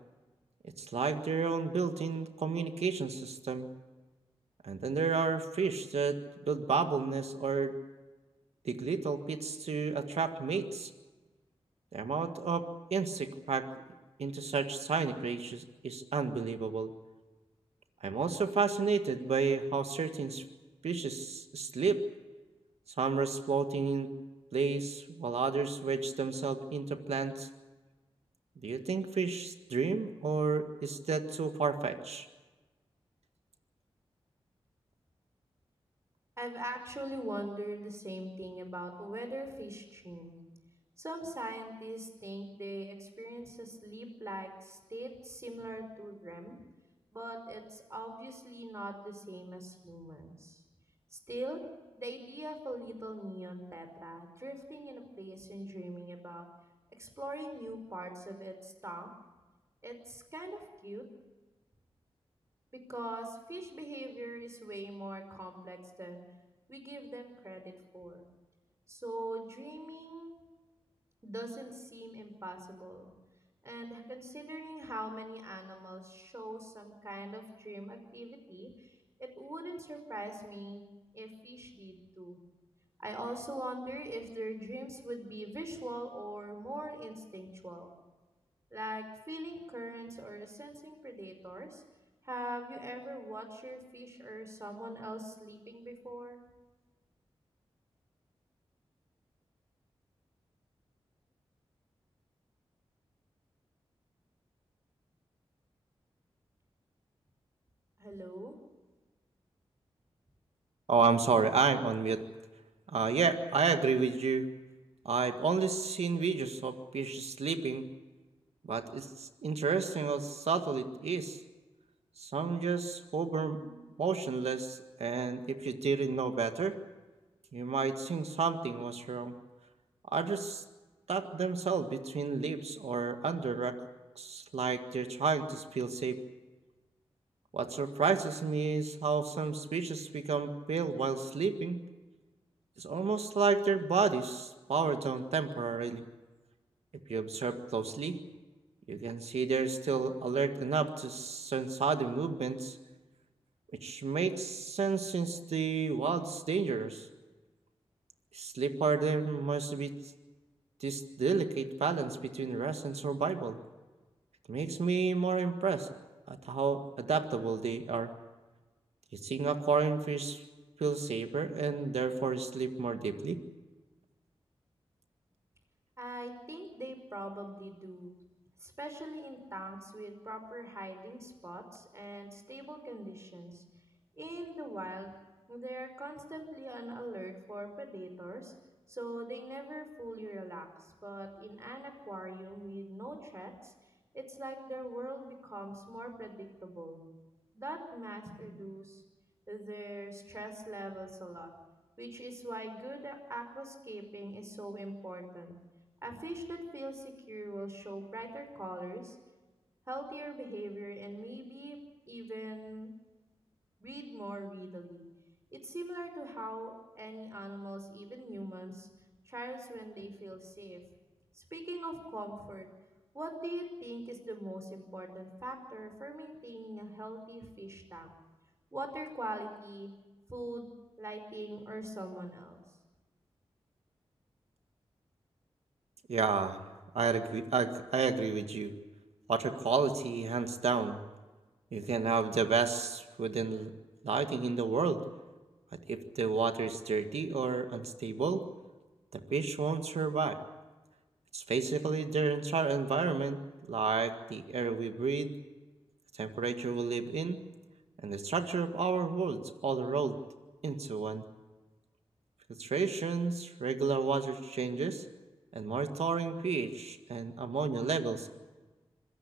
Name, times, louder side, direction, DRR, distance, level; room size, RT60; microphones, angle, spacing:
voice 1, 0.8-3.7 4.6-6.2 6.5-7.7 8.7-10.9 11.9-12.7 12.9-13.7 14.2-16.9 18.0-20.4 20.8-22.0 23.0-24.1 24.5-27.5 28.6-32.3 110.9-112.2 112.9-114.5 115.1-117.8 118.6-121.4 122.2-126.8 127.5-129.3 130.1-130.6 131.1-133.8 134.2-136.2 137.5-141.8 142.8-146.0 147.1-148.2 148.9-152.8 153.8-157.1 158.3-159.9 160.8-163.6 164.5-165.9 166.3-168.1 169.1-170.4 170.8-173.4 236.1-236.6 236.9-238.7 239.3-241.0 241.7-243.7 244.0-245.0 245.9-248.4 249.1-250.4 251.3-255.3 256.1-257.4 258.0-260.2 260.6-261.2 262.6-265.1 265.5-268.3, right 5 dB, 85° right, 8 dB, 1.8 m, -31 dB
voice 2, 36.4-40.4 41.0-46.6 47.1-50.6 51.1-51.6 52.0-56.5 57.0-59.1 59.8-61.0 62.7-66.3 66.7-68.3 68.9-70.3 71.2-73.1 73.6-80.8 81.1-82.4 83.0-87.9 88.7-91.8 92.2-96.4 108.0-108.5 176.0-178.1 178.6-183.6 184.2-185.1 185.5-188.5 188.9-193.7 194.1-197.0 197.5-199.0 199.5-201.5 202.0-205.5 206.0-209.2 209.9-211.8 212.1-213.0 213.8-215.1 215.5-218.9 219.3-220.8 221.3-222.7 223.1-228.1 228.7-229.9 230.3-230.7 231.0-232.6, right 1 dB, 25° right, 6 dB, 5.6 m, -43 dB
26.0 x 17.0 x 8.4 m, 1.2 s
wide cardioid pair, 70°, 11 cm